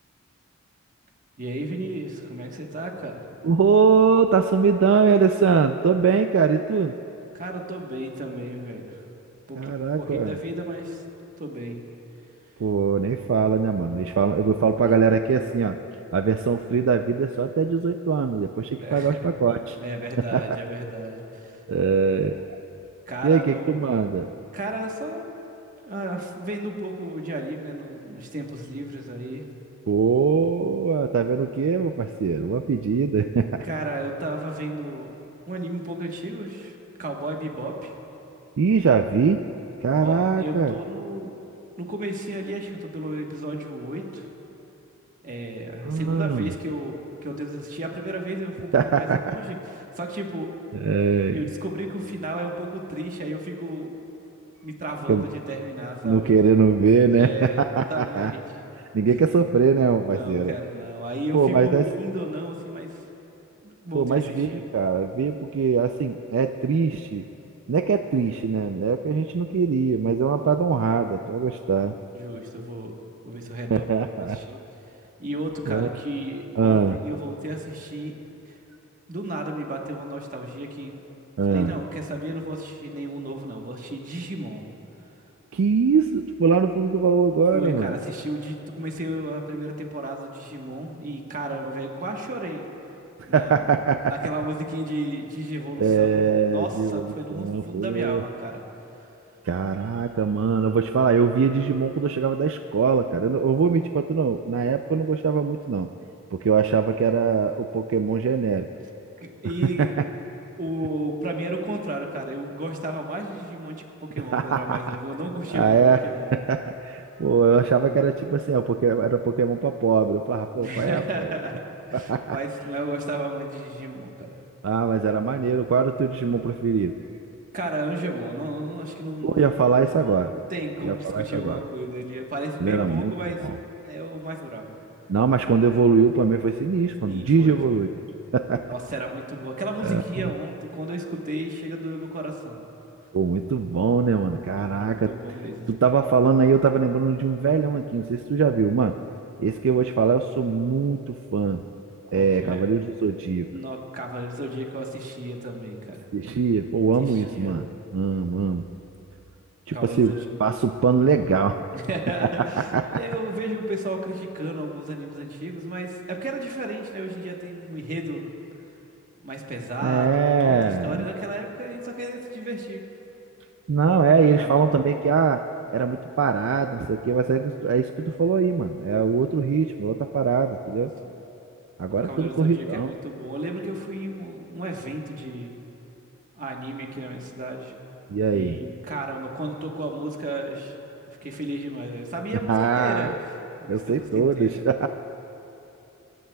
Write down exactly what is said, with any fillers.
E aí, Vinícius, como é que você tá, cara? Ô, tá sumidão, hein, Alessandro? Tô bem, cara. E tu? Cara, eu tô bem também, velho. Um pouquinho Caraca, corrida da velho. vida, mas tô bem. Pô, nem fala, né, mano? Eles falam, eu falo pra galera aqui assim, ó. A versão free da vida é só até dezoito anos. Depois tem que pagar os pacotes. É verdade, é verdade. E aí, o que que tu Cara, manda? cara, só ah, vendo um pouco de anime, né, nos tempos livres aí. Pô, tá vendo o quê, meu parceiro? Uma pedida. Cara, eu tava vendo um anime um pouco antigo, Cowboy Bebop. Ih, já vi? Ó, eu tô Caraca. no, no comecinho ali, acho que eu tô pelo episódio oito. É a segunda vez que Ah. eu, que eu tento assistir. A primeira vez eu fui um pouco mais longe. Só que, tipo, eu descobri que o final é um pouco triste, aí eu fico me travando de terminar, Não sabe? querendo ver, né? É, exatamente. Ninguém quer sofrer, né, meu Não, parceiro? quero não. Aí eu Pô, fico mas é. indo ou não, assim, mas vou Pô, ter que mas vê, assistir. cara, vê porque, assim, é triste. Não é que é triste, né? É o que a gente não queria, mas é uma parada honrada, tu vai gostar. Justo, eu vou, vou ver se eu retorno pra assistir. E outro, cara, que ontem eu Ah, voltei a assistir, do nada me bateu uma nostalgia que falei, ah. não, quer saber? Eu não vou assistir nenhum novo, não. Vou assistir Digimon. Que isso? Tipo, lá no fundo do baú agora, Foi, cara, mano. assisti o Di- comecei a primeira temporada do Digimon e, cara, velho, quase chorei na, naquela musiquinha de, de evolução. É, Nossa, foi no Deus, fundo da minha alma, pô. cara. Caraca, mano, eu vou te falar, eu via Digimon quando eu chegava da escola, cara. Eu, não- eu vou mentir pra tu, não. Na época eu não gostava muito, não. Porque eu achava que era o Pokémon genérico. E o, pra mim era o contrário, cara. Eu gostava mais de Digimon que Pokémon quando era mais novo. Eu não curtia Ah, muito é? Pokémon. Pô, eu achava que era tipo assim, ó, porque era Pokémon pra pobre. Eu falava, pô, qual é a fé? Mas eu gostava muito de Digimon, cara. Ah, mas era maneiro. Qual era o teu Digimon preferido? Cara, Angemon, não, não- acho que Pô, não, ia falar isso não agora. tem Ia como falar discutir isso alguma agora. coisa. Ele parece Ele bem era pouco, muito mas bom. é o mais bravo. Não, mas quando evoluiu, pra mim foi sinistro, quando E Digi foi, foi. evoluiu. Nossa, era muito boa. Aquela musiquinha ontem, quando eu escutei, chega doeu no coração. Pô, muito bom, né, mano? Caraca. Muito bom Tu mesmo. tava falando aí, eu tava lembrando de um velhão aqui, não sei se tu já viu, mano. Esse que eu vou te falar, eu sou muito fã. Qual É, que Cavaleiro do é? Zodíaco. No Cavaleiro do Zodíaco eu assistia também, cara. Assistia? Pô, eu amo isso, Assistia. mano. Amo, amo. Tipo Cavaleiro assim, do Zodíaco. passo o pano legal. Eu vejo o pessoal criticando alguns animes antigos, mas é porque era diferente, né? Hoje em dia tem um enredo mais pesado, tem outra história. É. Naquela época a gente só queria se divertir. Não, é, e eles falam também que ah, era muito parado, não sei o quê, mas é, é isso que tu falou aí, mano. É o outro ritmo, outra parada, entendeu? Agora é tudo Cavaleiro do Zodíaco é corridão. muito bom. Eu lembro que eu fui em um, um evento de anime aqui na minha cidade. E E aí? caramba, quando tocou a música, eu fiquei feliz demais. Eu sabia a música inteira. Ah, eu sei Música todas. inteira.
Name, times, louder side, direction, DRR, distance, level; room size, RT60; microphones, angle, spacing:
voice 1, 1.4-3.2 7.3-9.0 9.5-9.7 10.0-11.0 11.4-11.8 18.8-19.3 19.8-21.6 23.1-23.8 24.5-25.2 25.8-29.4 33.6-35.2 35.5-38.0 39.9-41.4 41.8-44.3 45.2-50.5 51.3-54.0 54.6-56.3 57.2-58.4 60.1-63.0 63.6-64.6 72.1-73.0 73.2-74.1 74.3-74.6 75.2-78.1 78.5-78.6 79.1-81.0 81.5-84.6 87.5-92.6 93.3-93.8 94.1-98.6 109.2-110.0 110.6-115.7 116.0-116.4 120.6-121.6 121.9-124.4 127.5-129.4 130.3-133.4 133.8-134.8 137.1-137.8 138.7-142.6 144.6-145.7 152.1-152.6 153.5-156.0 157.0-157.5 159.7-160.2 161.7-168.3 169.2-172.8 174.2-175.2 180.7-181.1 182.0-185.5 186.3-187.7 188.3-190.7 191.1-193.1 193.6-194.6, right 1 dB, 40° right, 2 dB, 1.2 m, -33 dB
voice 2, 3.4-6.9 9.6-10.4 12.6-15.8 16.1-19.8 20.3-20.6 21.7-22.6 23.2-24.3 29.9-33.6 38.6-39.4 39.8-40.7 45.8-46.5 48.7-49.4 50.8-51.5 55.1-55.2 56.0-58.3 58.9-60.5 61.3-61.9 63.9-67.3 67.7-72.0 73.7-74.4 75.7-75.9 76.6-77.0 81.4-81.8 85.5-87.9 93.2-94.1 95.8-98.2 99.4-105.9 106.3-108.7 109.8-109.9 114.3-114.8 115.5-116.0 116.3-121.3 121.9-122.4 124.6-127.0 129.2-130.3 130.8-131.6 132.6-133.1 135.1-137.9 138.3-138.7 139.8-140.3 143.1-145.1 145.7-149.0 149.4-151.6 152.1-153.5 156.1-157.7 157.9-158.6 159.7-161.6 162.2-162.3 162.7-163.0 169.8-171.1 173.7-175.4 175.7-180.9 181.8-182.9 188.1-188.6 192.5-193.1 193.7-194.9, right 6 dB, 65° right, 7 dB, 0.4 m, -22 dB
26.5 x 14.0 x 2.3 m, 3.0 s
head